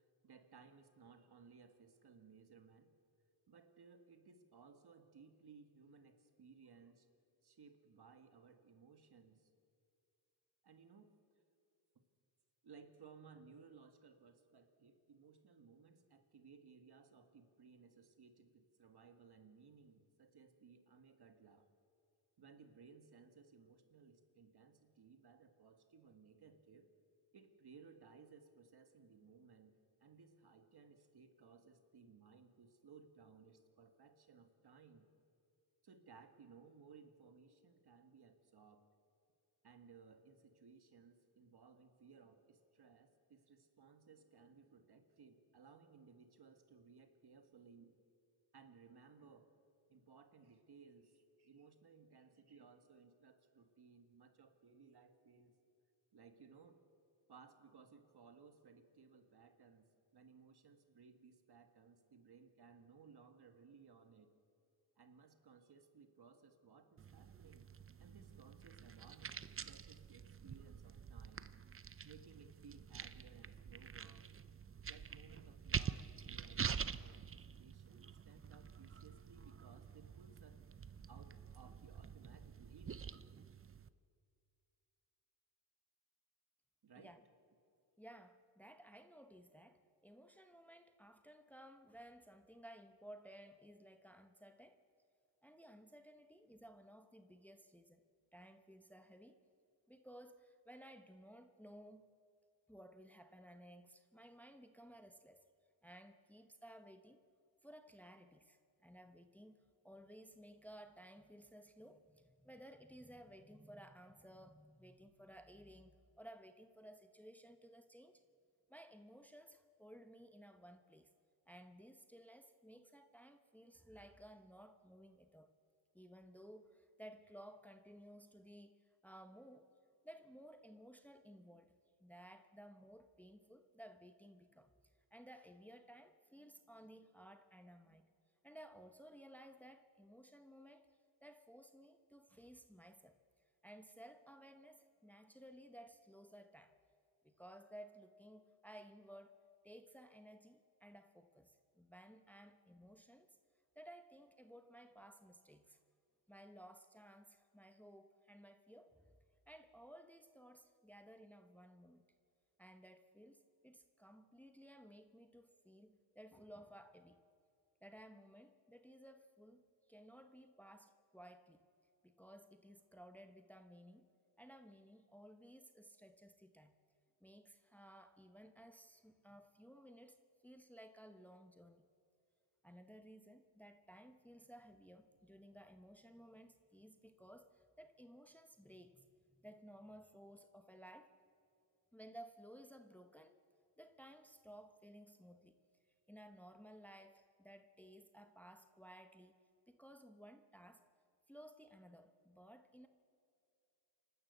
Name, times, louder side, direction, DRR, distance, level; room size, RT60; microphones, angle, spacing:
voice 1, 0.2-2.9 3.5-7.1 7.4-9.5 10.6-11.2 12.6-21.7 22.4-26.9 27.3-35.1 35.8-38.8 39.6-48.0 48.5-49.5 49.9-55.6 56.1-56.8 57.3-64.3 65.0-67.7 68.0-71.5 72.0-74.3 74.9-80.6 81.1-83.1 86.8-87.1, right 5 dB, 55° right, 8 dB, 1.9 m, -62 dB
sound 1, 67.0-83.9, right 7 dB, 30° right, 0.6 m, -47 dB
voice 2, 88.0-94.8 95.4-98.0 98.3-99.4 99.9-102.1 102.7-105.4 105.8-107.2 107.6-118.2 118.7-121.1 121.5-125.5 125.9-129.7 130.0-131.7 132.0-138.1 138.4-140.9 141.2-143.2 143.6-146.7 147.2-153.3 153.7-155.8 156.3-159.1 159.5-162.0 162.6-167.2 167.8-171.6 172.0-174.1 174.4-176.7 177.2-180.2 180.4-181.8 182.6-191.1 191.9-193.4 193.8-195.6 196.1-199.4 199.7-200.9 201.3-202.9, equal, 5° left, 8 dB, 1.1 m, -58 dB
27.5 x 12.5 x 8.1 m, 2.4 s
cardioid pair, 85°, 47 cm